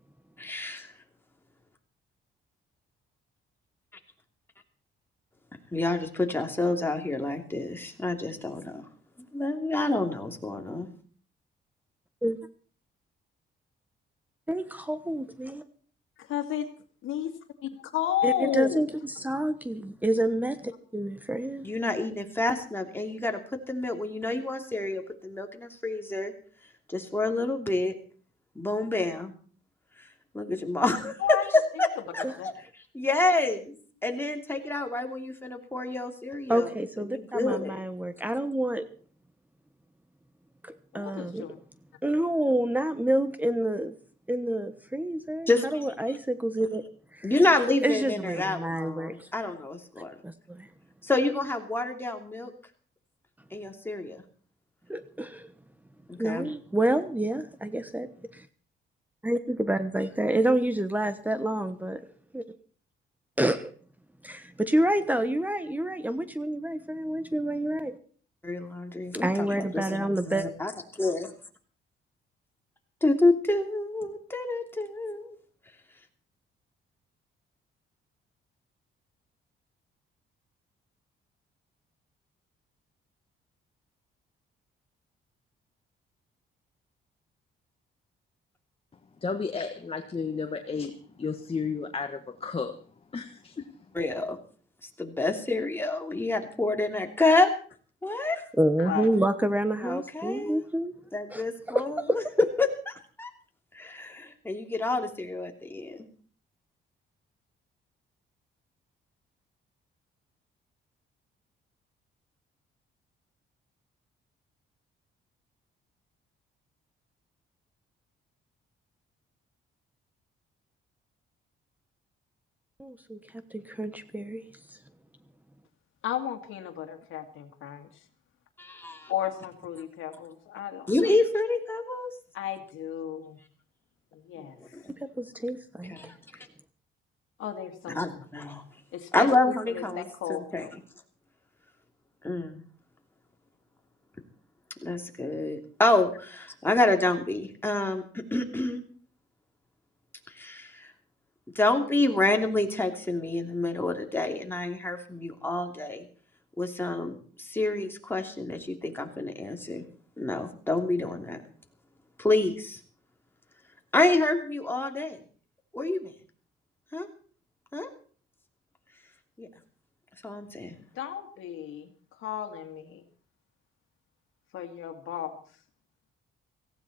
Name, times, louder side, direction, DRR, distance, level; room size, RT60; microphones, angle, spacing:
voice 1, 0.4-0.9 5.7-8.8 9.3-10.9 21.6-26.3 26.9-28.0 28.5-29.3 30.0-30.1 30.3-31.2 31.5-31.9 32.1-32.2 32.9-33.8 34.0-36.7 37.1-37.8 45.5-45.7 47.2-50.1 51.0-52.5 53.5-54.2 56.1-56.5 68.4-70.7 71.0-71.3 73.0-75.4 93.9-94.4 95.0-97.5 98.0-98.4 99.8-100.6 101.1-102.2 102.6-102.7 103.2-103.3 103.7-106.0 128.6-129.1 130.9-132.1 134.4-134.9 135.9-136.2 137.9-138.6 139.1-140.7 142.2-142.6 144.8-148.0 148.3-148.8 150.3-150.9 151.5-156.1 156.6-159.8 160.2-161.4 162.2-162.8 163.9-165.2 165.7-166.1 166.9-167.1 167.7-167.9 169.4-169.5 170.2-170.8, left 2 dB, 10° left, 3 dB, 2.9 m, -28 dB
voice 2, 14.5-15.6 18.2-21.7 32.2-32.3 36.5-38.8 40.6-41.5 42.0-43.9 44.3-46.8 47.1-47.3 47.8-49.3 50.2-50.7 54.9-55.5 56.2-58.5 59.2-62.0 62.3-62.4 63.4-63.7 64.2-68.0 69.1-70.5 98.6-100.9 101.3-102.2 122.8-123.2 123.5-124.4 124.7-124.8 135.0-135.9, right 1 dB, 10° right, 11 dB, 1.1 m, -28 dB
voice 3, 16.2-16.7 17.0-17.3 17.6-18.8 31.2-31.4 32.4-32.5 40.9-41.6 98.8-99.1 126.0-127.9 129.1-130.9 132.3-133.4 134.1-134.6 137.4-138.0 138.9-140.7 170.9-171.9 172.2-173.0 174.5-175.4, left 10 dB, 85° left, 6 dB, 2.0 m, -33 dB
voice 4, 89.2-90.9 91.2-92.7 93.1-93.5, left 5 dB, 30° left, 5 dB, 1.5 m, -32 dB
17.5 x 16.0 x 4.3 m, 0.43 s
cardioid pair, 90°, 20 cm